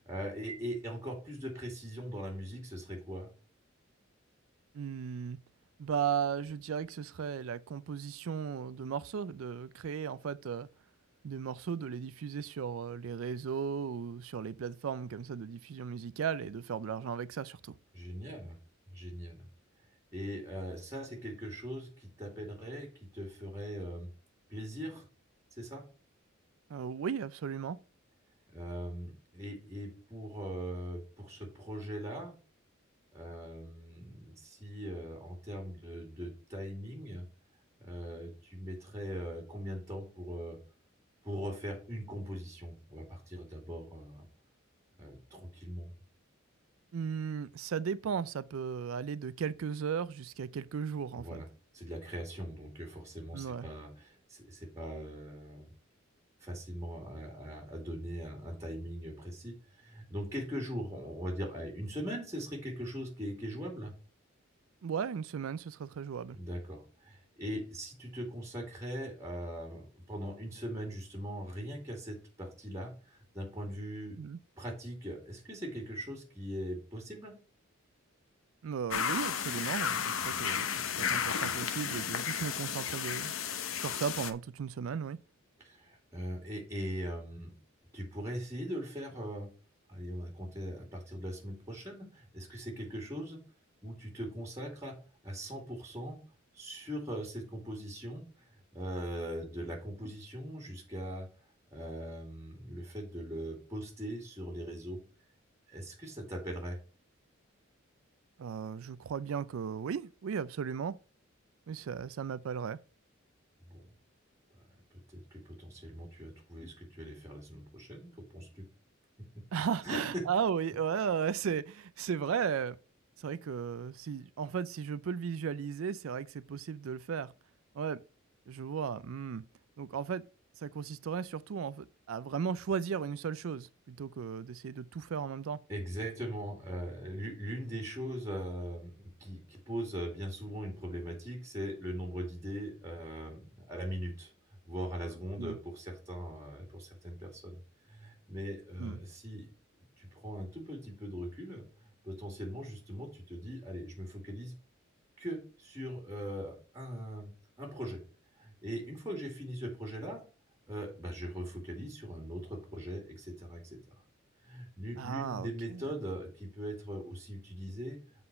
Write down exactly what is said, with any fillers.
Heu et et et encore plus de précision dans la musique, ce serait quoi? Mmh, bah, je dirais que ce serait la composition de morceaux, de créer en fait, heu, des morceaux, de les diffuser sur, heu, les réseaux ou sur les plateformes comme ça de diffusion musicale et de faire de l'argent avec ça surtout. Génial, génial et heu, ça, c'est quelque chose qui t'appellerait, qui te ferait, heu, plaisir, c'est ça? Heu, oui, absolument. Hem et et pour, heu, pour ce projet-là, hem, si, heu, en termes de de timing, heu, tu mettrais, heu, combien de temps pour, heu, pour refaire une composition? On va partir d'abord, heu heu, tranquillement. Mmh, ça dépend, ça peut aller de quelques heures jusqu'à quelques jours, en fait. Voilà, c'est de la création donc heu, forcément c'est Mouais. pas c'est c'est pas, heu, facilement à à à donner un un timing précis. Donc quelques jours, on on va dire, allez, une semaine, ce serait quelque chose qui est qui est jouable? Mouais, une semaine, ce serait très jouable. D'accord et si tu te consacrais, heu, pendant une semaine justement rien qu'à cette partie-là, d'un point de vue Mmh. pratique, est-ce que c'est quelque chose qui est possible? Heu, oui, absolument, je crois que c'est c'est cent pour cent possible de juste me concentrer de sur ça pendant toute une semaine, oui. Heu et et hem, tu pourrais essayer de le faire, heu, allez, on va compter à partir de la semaine prochaine? Est-ce que c'est quelque chose où tu te consacres à à cent pour cent sur, heu, cette composition? Heu, de la composition jusqu'à, hem, le fait de le poster sur les réseaux. Est-ce que ça t'appellerait? Heu, je crois bien que oui, oui, absolument. Oui, ça ça m'appellerait. Bon, bah, peut-être que potentiellement tu as trouvé ce que tu allais faire la semaine prochaine, qu'en penses-tu? Ah oui, ouais, ouais, ouais, c'est c'est vrai, heu, c'est vrai que si en fait, si je peux le visualiser, c'est vrai que c'est possible de le faire. Ouais, je vois, mmh, donc en fait, ça consisterait surtout, en fait, à vraiment choisir une seule chose, plutôt que d'essayer de tout faire en même temps? Exactement, heu, l'u l'une des choses, hem, qui qui pose, heu, bien souvent une problématique, c'est le nombre d'idées, hem, à la minute, voire à la seconde Mmh. pour certains, heu, pour certaines personnes. Mais, Mmh. heu, si tu prends un tout petit peu de recul, potentiellement, justement, tu te dis: «Allez, je me focalise que sur, heu, un un projet et une fois que j'ai fini ce projet-là, heu, bah, je refocalise sur un autre projet» et cetera et cetera. L'u l'une Ah des OK. méthodes qui peut être aussi utilisée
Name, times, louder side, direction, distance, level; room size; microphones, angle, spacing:
voice 1, 0.0-3.3 17.9-18.6 18.9-19.4 20.1-24.1 24.5-25.0 25.5-25.8 28.5-32.3 33.1-37.3 37.8-40.6 41.2-44.2 45.0-45.9 51.2-51.5 51.7-55.7 56.4-63.9 66.3-74.2 74.6-77.3 85.6-87.5 87.9-89.5 89.9-93.4 93.8-95.0 95.2-96.2 96.5-101.3 101.7-105.0 105.7-106.8 113.7-113.8 115.1-118.7 119.8-120.2 135.7-144.3 144.7-147.6 147.9-149.5 150.0-151.7 152.0-154.5 155.2-157.3 157.6-158.0 158.4-160.2 160.7-163.8 164.4-168.0, equal, 15° right, 2.2 m, -40 dB
voice 2, 4.7-5.4 5.8-10.7 11.2-17.8 26.7-27.8 46.9-51.4 53.3-53.7 64.8-66.4 74.2-74.4 78.6-85.2 108.4-111.0 111.7-112.8 119.5-122.8 123.2-127.3 127.7-128.0 128.5-129.4 129.8-130.2 130.6-135.6 145.4-145.6 148.8-149.0 165.0-165.8, right 7 dB, 75° right, 0.4 m, -36 dB
sound 1, 78.9-84.3, left 8 dB, 75° left, 0.7 m, -33 dB
7.6 x 4.0 x 5.6 m
head